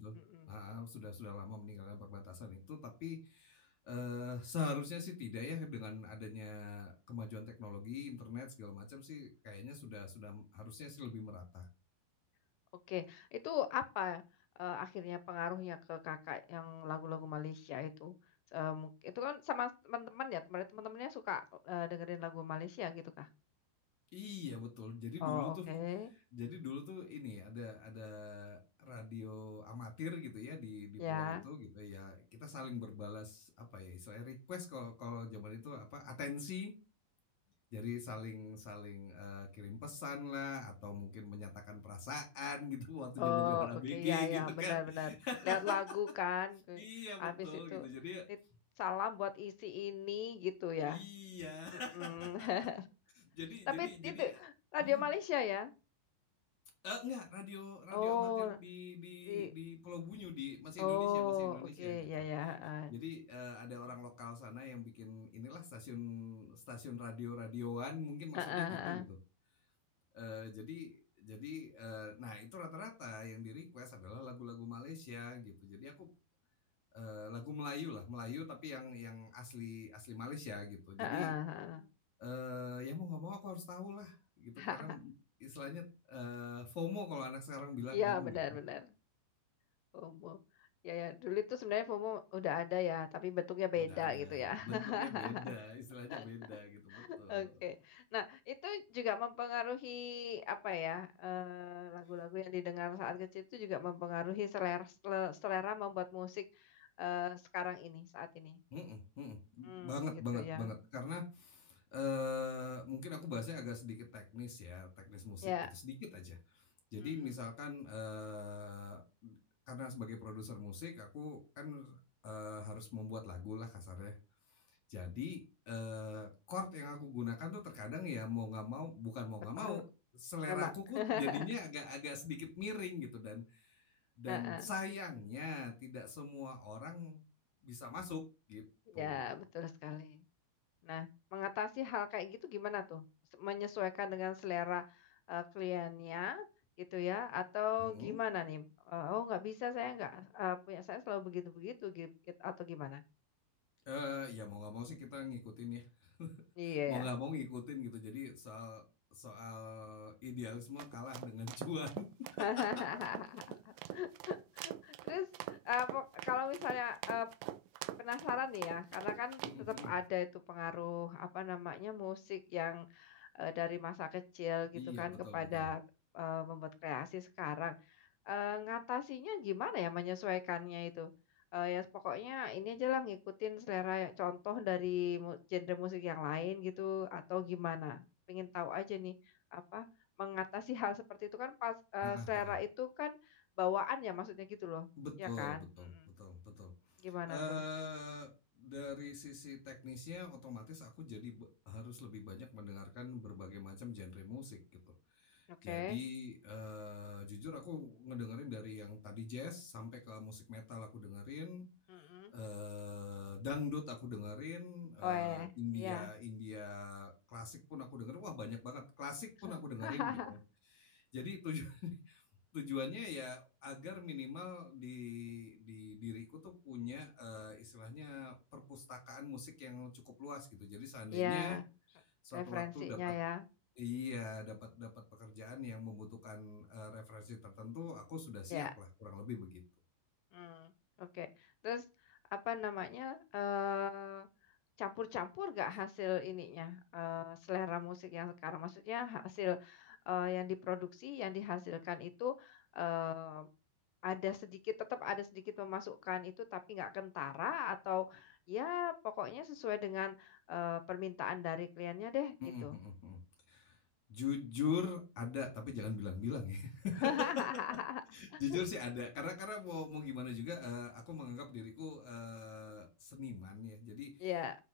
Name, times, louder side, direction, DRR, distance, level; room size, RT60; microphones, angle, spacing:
voice 1, 0.5-11.7 24.1-25.7 26.3-36.8 37.7-45.7 46.8-48.2 50.8-52.7 53.3-54.4 54.8-55.0 56.8-62.2 62.9-69.2 70.1-76.1 76.9-81.3 82.2-85.1 85.4-88.4 93.8-97.5 108.7-116.6 116.9-119.4 119.7-122.0 122.2-124.2 124.9-129.9 130.1-133.8 134.2-137.2 137.6-138.2 138.5-138.6 138.9-139.2 147.8-148.2 153.9-156.3 156.9-158.8 159.1-162.1 162.4-162.6 169.4-169.9 174.7-175.7 192.0-192.5 195.0-196.7 197.3-204.9 205.2-211.7 212.3-220.2 220.7-222.2 222.5-231.6 232.2-233.2 233.8-239.6 262.4-263.2 263.5-263.8 264.1-267.5 268.1-274.1, left 6 dB, 50° left, 3 dB, 2.9 m, -43 dB
voice 2, 12.9-14.2 14.6-18.1 18.5-23.3 25.2-26.1 31.0-31.5 43.2-45.1 45.5-46.9 47.2-47.9 48.8-51.1 51.7-52.8 53.7-55.7 57.9-58.6 59.3-59.5 60.8-62.9 68.3-69.1 81.0-81.9 84.6-85.0 87.9-88.9 89.9-90.4 90.8-95.4 96.1-96.3 96.9-108.6 109.7-110.0 110.3-110.7 115.4-115.7 129.6-129.8 130.5-131.4 134.3-134.7 138.9-140.2 140.8-143.0 143.3-144.8 145.3-146.5 146.8-152.1 152.4-153.0 156.6-157.1 162.4-167.3 168.0-175.8 176.1-177.8 178.3-181.1 181.5-189.1 189.5-189.9 190.2-193.2 193.6-194.9 195.2-195.6 196.0-196.1 197.0-197.6 205.5-206.0 211.9-212.3 215.0-215.5 215.8-216.1 219.4-219.5 219.8-220.4 231.1-231.7 232.3-233.5 238.5-238.7 240.3-240.7 241.0-241.3 241.6-241.8 242.3-244.3 244.8-253.5 254.0-262.4 262.6-262.8 267.0-268.0 274.2-274.6, left 11 dB, 80° left, 12 dB, 2.8 m, -39 dB
sound 1, 160.5-170.0, right 14 dB, 80° right, 2.6 m, -45 dB
8.1 x 6.7 x 6.5 m, 0.29 s
omnidirectional pair, 5.2 m